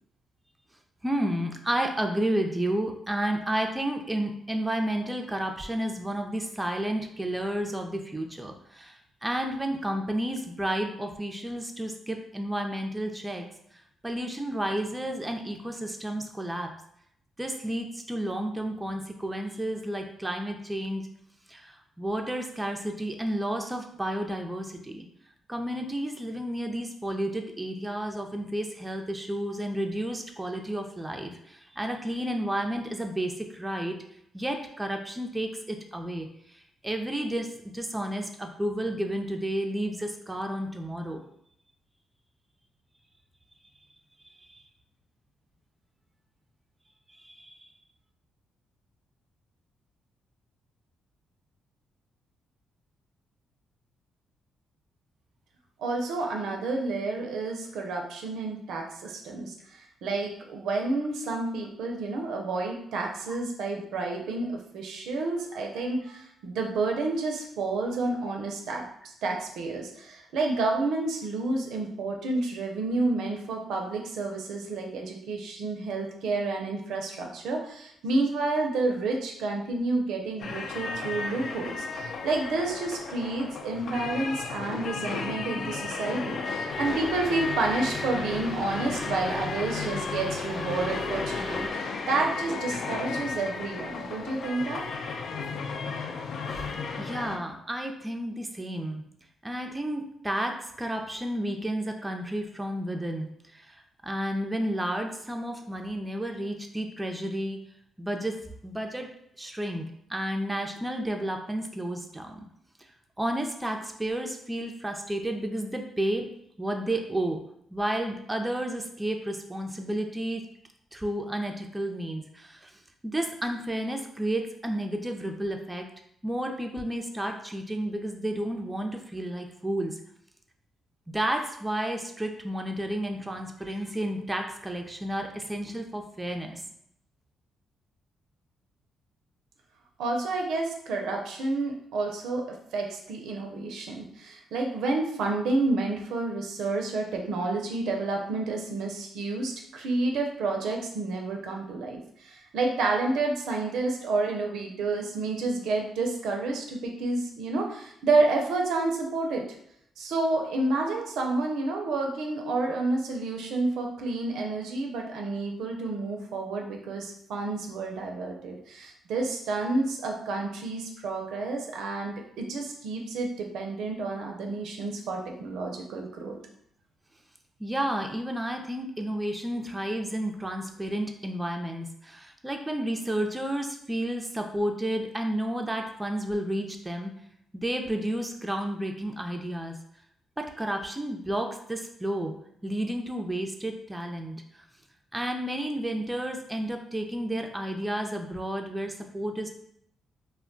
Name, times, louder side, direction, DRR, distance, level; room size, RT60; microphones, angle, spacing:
voice 1, 1.0-13.5 14.0-16.7 17.4-21.0 21.5-25.1 25.5-34.0 34.3-36.3 36.5-41.2 47.1-47.6 63.3-63.4 96.5-96.7 97.0-99.0 99.4-107.6 108.0-109.1 109.4-112.4 113.2-116.3 116.6-117.4 117.7-120.4 120.9-122.7 123.0-125.9 126.2-130.0 131.1-136.6 177.6-187.1 187.5-189.8 190.4-192.3 192.6-194.6 195.1-199.5, right 1 dB, 15° right, 3 dB, 0.5 m, -31 dB
voice 2, 55.8-68.8 69.2-94.8 140.0-159.5 160.0-176.4, right 3 dB, 80° right, 2 dB, 0.5 m, -30 dB
sound 1, 80.4-97.4, left 4 dB, 65° left, 0.3 m, -34 dB
sound 2, 86.7-91.7, left 1 dB, 20° left, 0.8 m, -37 dB
2.2 x 2.1 x 3.7 m, 0.71 s
supercardioid pair, 60°, 0 cm